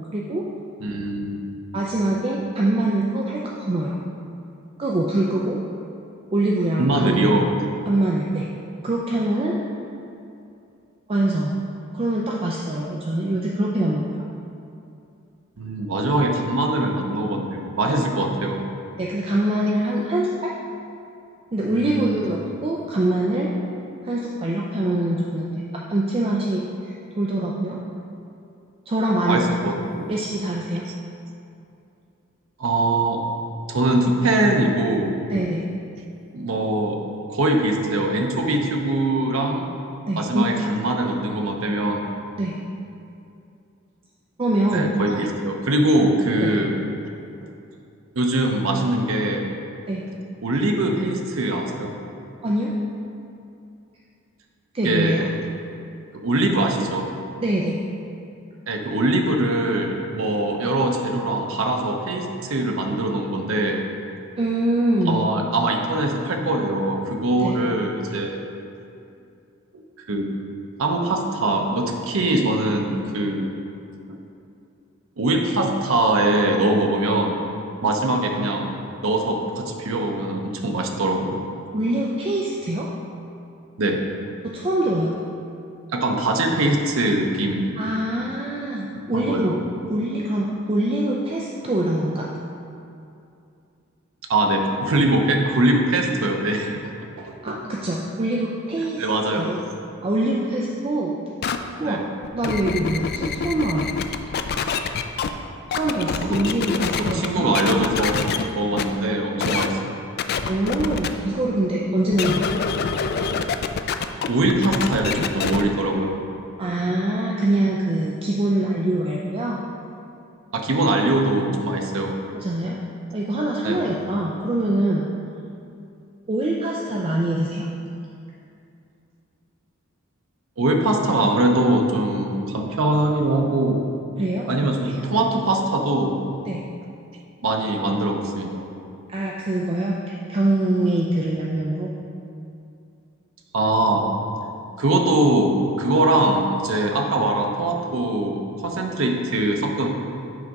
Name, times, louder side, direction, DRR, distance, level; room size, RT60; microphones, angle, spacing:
voice 1, 0.1-0.4 1.7-4.0 4.8-5.6 6.3-7.3 7.9-8.5 8.8-9.6 11.1-11.6 11.9-14.2 19.0-20.5 21.5-23.5 24.0-25.6 25.9-27.8 28.9-29.4 30.1-30.8 35.3-35.6 40.1-40.5 42.4-42.5 44.4-44.9 46.4-46.5 49.9-50.1 52.4-52.7 54.7-55.3 57.4-57.8 64.4-65.2 67.4-67.6 81.7-82.9 84.5-85.1 87.8-89.5 89.9-92.3 97.4-99.0 99.4-99.6 100.0-101.2 101.8-102.0 102.3-104.0 105.7-107.6 110.5-112.6 116.6-119.6 122.3-122.8 123.1-125.0 126.3-127.7 134.2-134.5 136.5-136.6 139.1-141.9, right 1 dB, 30° right, -3 dB, 0.4 m, -24 dB
voice 2, 0.8-1.5 6.8-7.5 15.6-18.6 21.7-22.3 29.3-30.1 30.9-31.0 32.6-33.2 33.7-35.2 36.3-37.0 37.3-39.7 40.2-42.1 44.7-46.7 47.4-47.5 48.2-49.5 50.4-52.0 54.8-55.2 56.1-57.1 58.7-63.8 65.1-68.4 70.1-70.3 70.8-73.5 74.1-74.2 75.2-77.4 77.8-78.8 79.0-81.4 83.8-84.0 85.9-87.7 89.1-89.6 94.3-96.7 97.2-97.6 99.0-99.6 101.8-102.1 106.2-106.7 107.0-109.8 114.3-116.1 120.5-122.2 123.6-123.9 130.6-133.8 134.5-136.2 137.4-138.6 143.5-144.1 144.8-149.9, right 1 dB, 80° right, 2 dB, 0.7 m, -22 dB
sound 1, 101.4-101.6 102.2-105.3 105.7-107.3 107.5-108.4 108.8-108.9 109.4-109.7 110.2-111.1 112.1-115.6, left 6 dB, 50° left, 0.3 m, -25 dB
7.9 x 3.5 x 5.2 m, 2.6 s
head